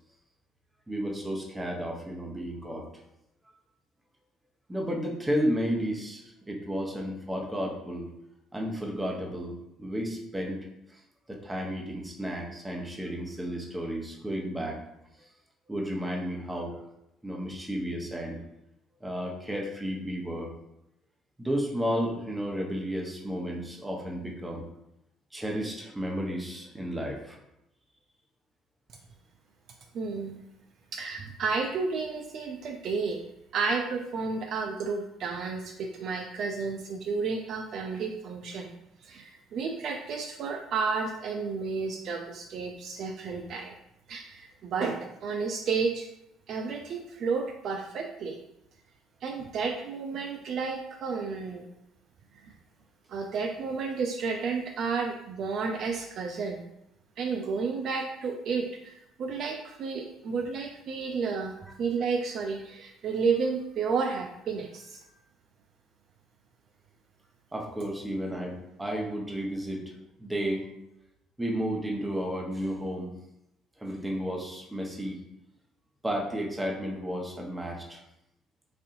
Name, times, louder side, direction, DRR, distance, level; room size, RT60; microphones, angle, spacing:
voice 1, 0.9-2.8 4.7-8.1 8.5-11.0 11.3-14.8 15.7-16.8 17.2-18.4 19.0-20.5 21.4-24.6 25.3-27.4 67.5-69.9 70.2-70.7 71.4-73.1 73.8-75.2 76.0-78.0, equal, 15° right, 0 dB, 0.9 m, -32 dB
voice 2, 29.9-30.4 30.9-33.2 33.5-38.7 39.0-43.7 44.1-46.1 46.5-48.4 49.2-51.6 52.4-52.5 53.1-56.6 57.2-65.1, right 5 dB, 55° right, 3 dB, 0.3 m, -31 dB
4.1 x 2.6 x 2.6 m, 0.82 s
hypercardioid pair, 60°, 0 cm